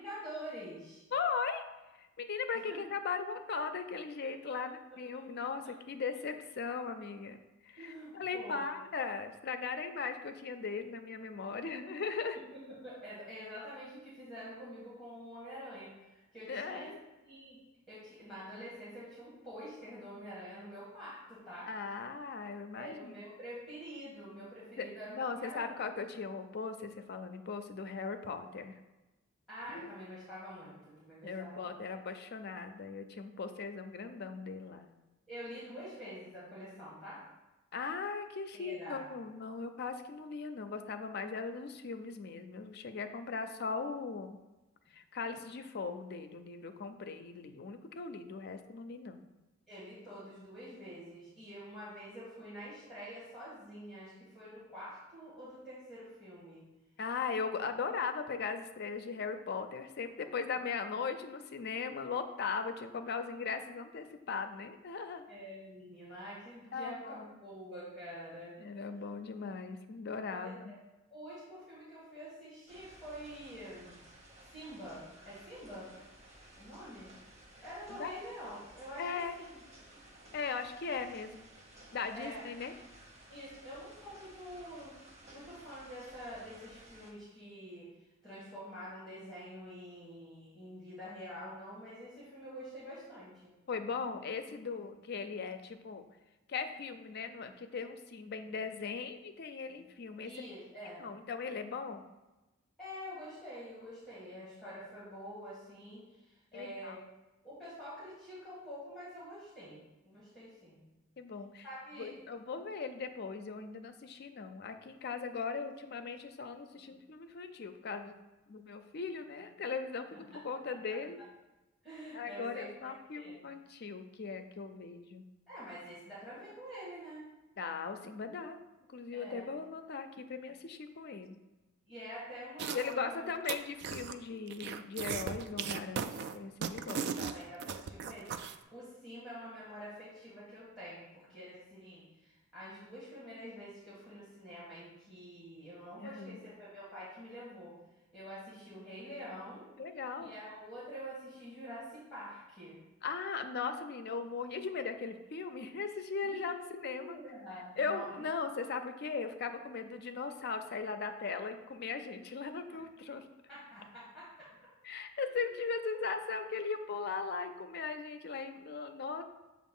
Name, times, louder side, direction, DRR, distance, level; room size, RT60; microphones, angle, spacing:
voice 1, 0.0-1.0 2.7-2.8 7.8-8.7 12.5-16.9 17.2-17.6 17.9-21.7 22.7-25.7 29.5-31.7 35.3-37.2 38.5-39.0 49.7-56.6 65.3-68.6 70.3-70.8 71.1-74.0 74.5-75.9 76.6-77.1 77.6-79.6 82.1-82.4 83.3-84.9 85.3-87.9 88.2-93.5 100.2-101.0 102.8-107.0 107.4-110.8 111.6-112.1 121.8-123.4 125.5-127.2 129.1-129.4 131.9-133.2 137.2-147.7 148.1-149.7 150.2-152.8 156.3-156.4 156.9-158.2 163.5-164.5 165.4-165.6, equal, ahead, -11 dB, 1.8 m, -47 dB
voice 2, 1.1-1.6 1.9-7.4 7.6-12.4 16.5-17.0 21.7-23.1 24.8-28.8 29.7-29.9 31.2-34.9 37.7-44.4 44.9-49.2 57.0-65.3 66.7-67.3 68.6-70.7 77.9-78.2 79.0-79.4 80.3-81.5 81.9-82.7 93.7-96.1 96.5-100.5 101.0-102.0 106.5-107.0 111.2-111.6 112.0-118.1 118.5-121.2 122.1-125.3 127.6-128.6 128.9-131.4 132.7-137.1 146.0-146.5 149.8-150.3 153.0-157.2 157.8-163.2 164.8-169.2, left 5 dB, 50° left, 8 dB, 0.5 m, -38 dB
sound 1, 72.7-87.1, right 1 dB, 35° right, 1.1 m, -56 dB
sound 2, 132.6-133.0 133.3-134.2 134.5-138.6, right 6 dB, 55° right, 0.3 m, -37 dB
7.1 x 2.5 x 5.4 m, 1.0 s
head